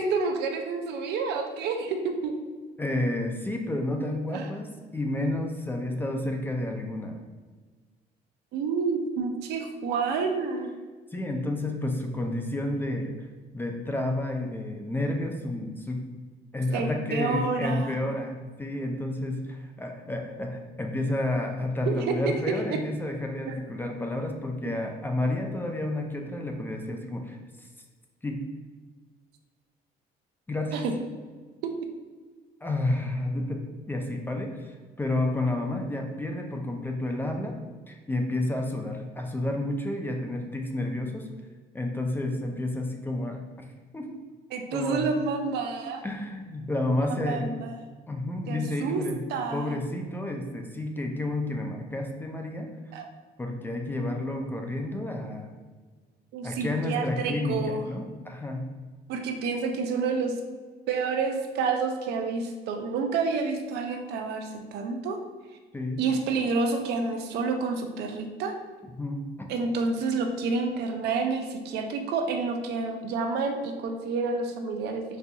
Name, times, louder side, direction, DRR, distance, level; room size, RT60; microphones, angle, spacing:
voice 1, 0.0-2.3 4.3-4.5 8.5-10.7 16.7-17.9 21.9-22.0 30.7-30.8 44.5-46.0 47.1-47.7 48.5-49.0 49.3-49.8 52.9-53.1 56.3-57.8 59.1-60.3 60.9-65.2 66.0-68.5 69.5-75.0, right 4 dB, 75° right, 5 dB, 0.5 m, -29 dB
voice 2, 2.8-7.2 11.1-13.3 13.5-16.0 16.5-27.7 28.2-28.4 30.5-30.8 32.6-37.6 37.9-41.3 41.7-43.4 43.9-44.2 44.7-45.0 46.0-47.6 48.1-49.2 49.5-52.7 53.4-55.6 56.4-58.7 65.7-66.0 69.0-69.5, left 1 dB, 10° left, 3 dB, 0.4 m, -30 dB
4.1 x 2.5 x 2.3 m, 1.4 s
cardioid pair, 110°, 17 cm